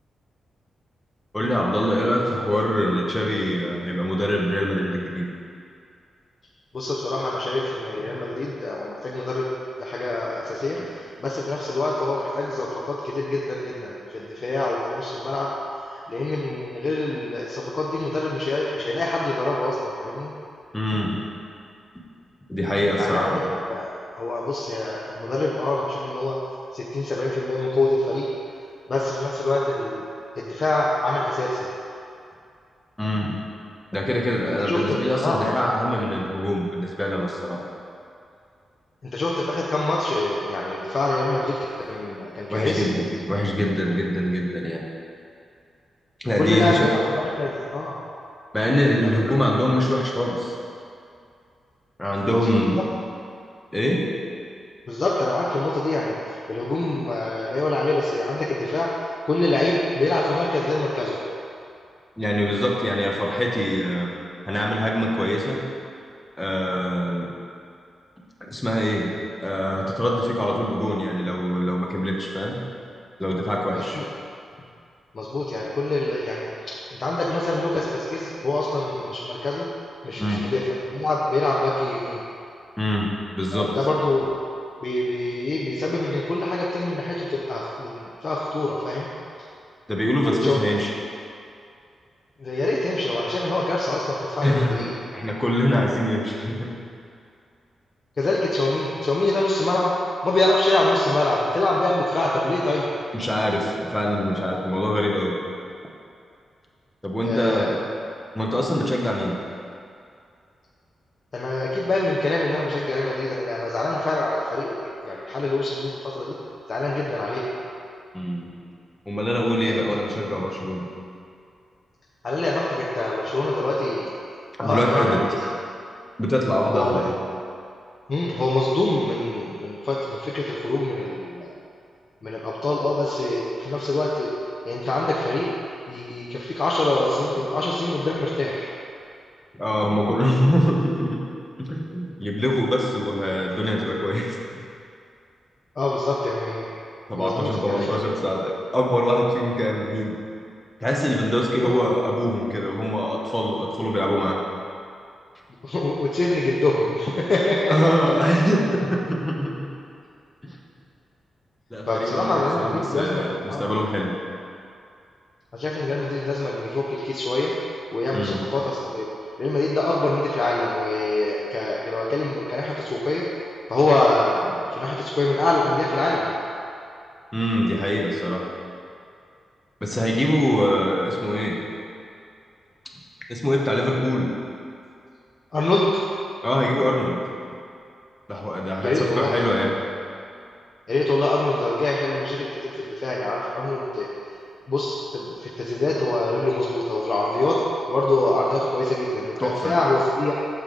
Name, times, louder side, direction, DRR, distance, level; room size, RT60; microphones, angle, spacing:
voice 1, 1.3-5.2 20.7-21.2 22.5-23.5 33.0-33.4 33.9-37.6 42.5-44.8 46.2-47.1 48.5-50.5 52.0-52.8 53.7-54.1 62.2-64.1 64.5-65.6 66.4-67.3 68.4-69.1 69.4-72.6 73.2-74.0 80.2-80.4 82.8-83.8 89.9-91.0 94.4-96.7 103.1-105.4 107.0-107.8 108.3-109.4 118.1-118.5 119.1-120.9 124.6-125.2 126.2-127.1 139.6-141.2 141.6-144.4 147.1-150.1 150.8-154.4 157.7-159.7 160.4-160.6 161.7-162.3 162.6-164.1 168.1-168.5 177.3-178.5 179.8-181.6 183.3-184.3 186.4-187.2 188.3-189.8 199.4-199.8, equal, 5° left, -2 dB, 0.9 m, -24 dB
voice 2, 6.7-9.5 9.8-15.5 15.9-20.3 22.9-23.4 23.7-23.9 24.1-26.4 26.7-28.3 28.9-30.0 30.4-31.7 34.5-35.5 39.0-42.8 46.4-48.0 49.0-49.1 52.3-52.5 52.7-52.8 54.9-58.9 59.3-61.2 73.7-74.0 75.1-79.7 80.0-82.2 83.5-84.3 84.8-89.1 90.4-90.6 92.4-94.9 98.2-99.9 100.2-102.9 107.2-107.8 111.3-116.4 116.7-117.4 119.6-119.7 122.2-124.1 124.6-125.2 126.7-127.0 128.1-131.5 132.2-134.3 134.7-135.5 135.9-138.7 145.8-146.7 147.1-147.9 151.6-151.7 155.6-157.7 161.9-163.7 165.5-167.5 167.9-169.1 169.4-173.2 173.7-176.3 185.5-186.0 188.8-189.4 190.9-194.1 194.7-197.6 197.9-200.3, left 2 dB, 30° left, -5 dB, 0.7 m, -25 dB
8.3 x 6.9 x 3.8 m, 2.4 s
wide cardioid pair, 180°, 0 cm